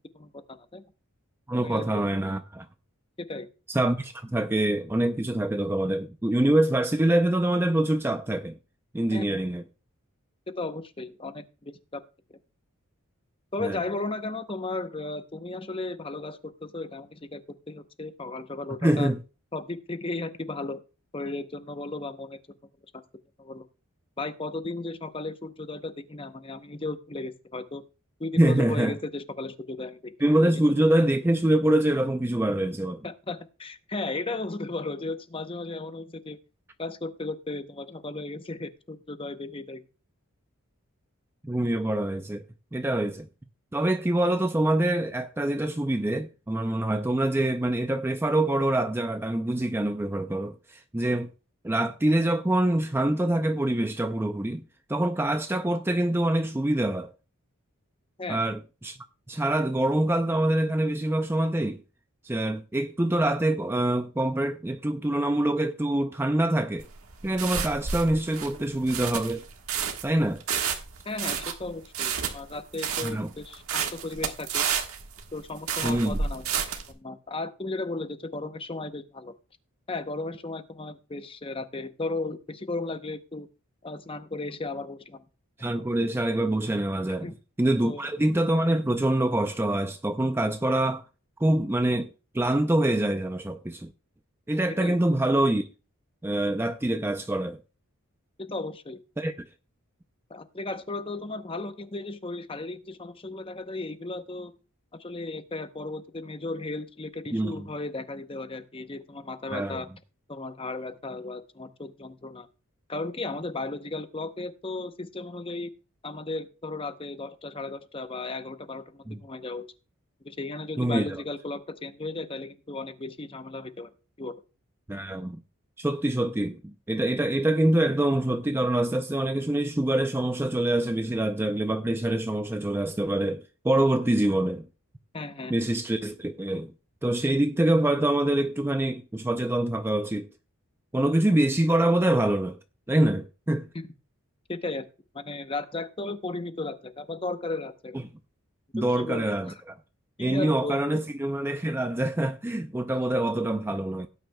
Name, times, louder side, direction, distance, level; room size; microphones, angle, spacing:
voice 1, 0.1-0.8 1.6-2.0 3.3-3.5 9.1-9.4 10.6-12.0 13.5-19.1 19.5-20.8 21.1-22.4 22.9-23.0 23.4-23.7 24.2-27.9 28.2-30.1 30.4-30.6 33.0-36.4 36.8-39.8 58.2-58.4 71.0-74.6 75.3-76.5 76.9-79.3 79.9-83.5 83.8-85.2 85.6-85.7 87.2-87.3 87.8-88.0 94.8-95.0 98.4-99.0 100.3-104.5 105.0-109.9 110.3-112.5 112.9-115.7 116.0-119.6 120.2-123.9 124.2-124.4 135.1-135.6 144.5-144.8 145.1-148.0 148.8-149.3 150.2-151.0, left 2 dB, 25° left, 0.7 m, -35 dB
voice 2, 1.5-2.7 3.7-8.6 8.9-9.6 13.6-13.8 18.8-19.2 28.4-29.0 30.2-33.1 41.4-42.4 42.7-43.3 43.7-51.3 51.6-54.6 54.9-57.1 58.3-59.0 59.3-61.8 62.2-66.9 67.2-69.4 70.0-70.4 73.0-73.3 75.8-76.2 85.6-87.3 87.6-91.0 91.4-93.9 94.5-95.7 96.2-97.6 99.2-99.5 107.3-107.7 109.5-109.8 119.1-119.2 120.8-121.2 124.9-125.4 125.8-134.7 135.5-136.7 137.0-140.3 140.9-142.6 142.9-143.7 148.7-149.8 150.2-154.1, right 1 dB, 10° right, 0.4 m, -25 dB
sound 1, 66.8-76.9, right 7 dB, 75° right, 1.4 m, -30 dB
17.0 x 9.1 x 2.2 m
head